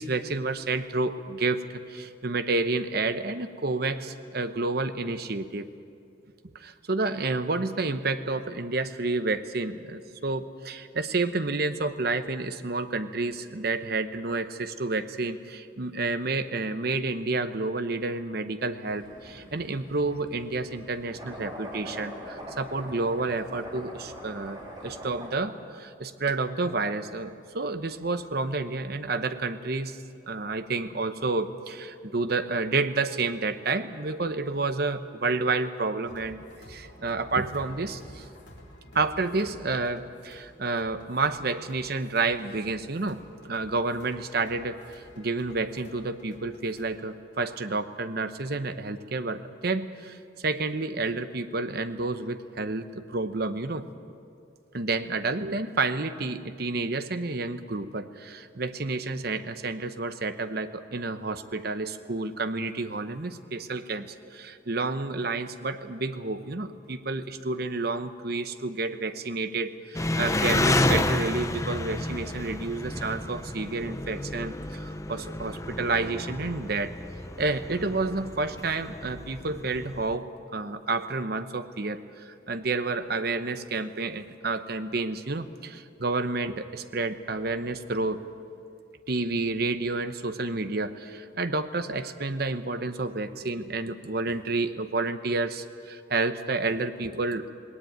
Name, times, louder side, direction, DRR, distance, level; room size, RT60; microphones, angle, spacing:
voice 1, 0.0-5.7 6.5-30.0 30.3-36.4 36.7-38.2 38.9-53.8 54.7-76.9 77.4-80.3 80.5-88.2 89.1-97.5, right 3 dB, 50° right, 10 dB, 0.9 m, -30 dB
sound 1, 18.9-25.3, equal, 20° right, 3.6 m, -43 dB
sound 2, 36.0-46.9, left 1 dB, 55° left, 3.8 m, -51 dB
Engine, 69.9-80.1, left 2 dB, 15° left, 0.7 m, -30 dB
19.0 x 18.0 x 9.1 m, 2.5 s
head